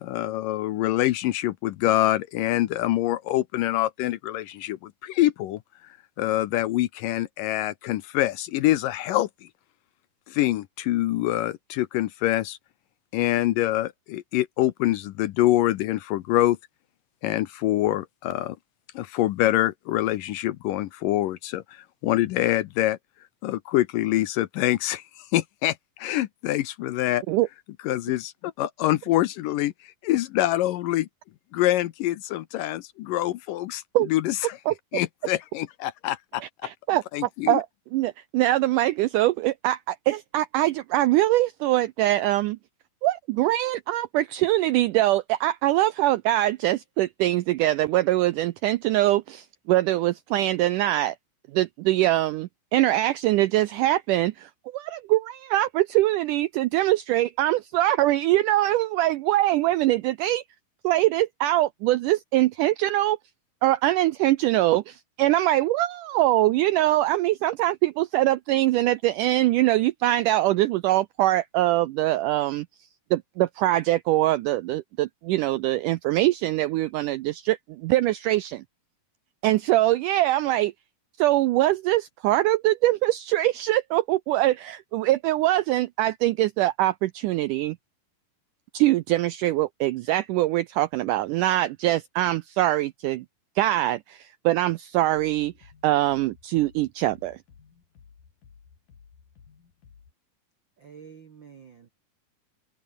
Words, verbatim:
uh, relationship with God and a more open and authentic relationship with people uh, that we can uh, confess. It is a healthy thing to uh, to confess, and uh, it opens the door then for growth and for uh, for better relationship going forward. So wanted to add that uh, quickly, Lisa. Thanks. Thanks for that, because it's uh, unfortunately it's not only grandkids, sometimes grown folks do the same thing. Thank you. Uh, now the mic is open. I, it's, I, I, I really thought that, um, what grand opportunity though. I, I love how God just put things together, whether it was intentional, whether it was planned or not. The, the, um, interaction that just happened. What a grand opportunity to demonstrate. I'm sorry. You know, it was like, wait, wait a minute. Did they play this out? Was this intentional or unintentional? And I'm like, whoa, you know, I mean, sometimes people set up things and at the end, you know, you find out, oh, this was all part of the, um, the, the project or the, the, the, you know, the information that we were going to distri- demonstration. And so, yeah, I'm like, so was this part of the demonstration or what? If it wasn't, I think it's the opportunity to demonstrate what exactly what we're talking about. Not just I'm sorry to God, but I'm sorry um, to each other. Amen.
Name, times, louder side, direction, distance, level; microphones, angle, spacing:
voice 1, 0.0-5.6 6.2-9.3 10.3-12.6 13.1-16.6 17.2-18.6 19.0-23.0 23.4-27.2 27.8-29.7 30.0-31.1 31.5-34.6 34.9-36.4 37.1-37.6, left 15 dB, 75° left, 2.3 m, -25 dB
voice 2, 36.4-37.7 37.9-42.5 43.0-51.1 51.5-60.4 60.8-63.2 63.6-72.7 73.1-78.6 79.4-80.7 81.2-87.8 88.7-93.2 93.6-95.5 95.8-97.4, right 15 dB, 80° right, 1.8 m, -23 dB
sound 1, 95.1-100.1, left 6 dB, 60° left, 5.1 m, -54 dB
voice 3, 100.8-101.9, right 7 dB, 65° right, 1.1 m, -48 dB
omnidirectional pair, 4.3 m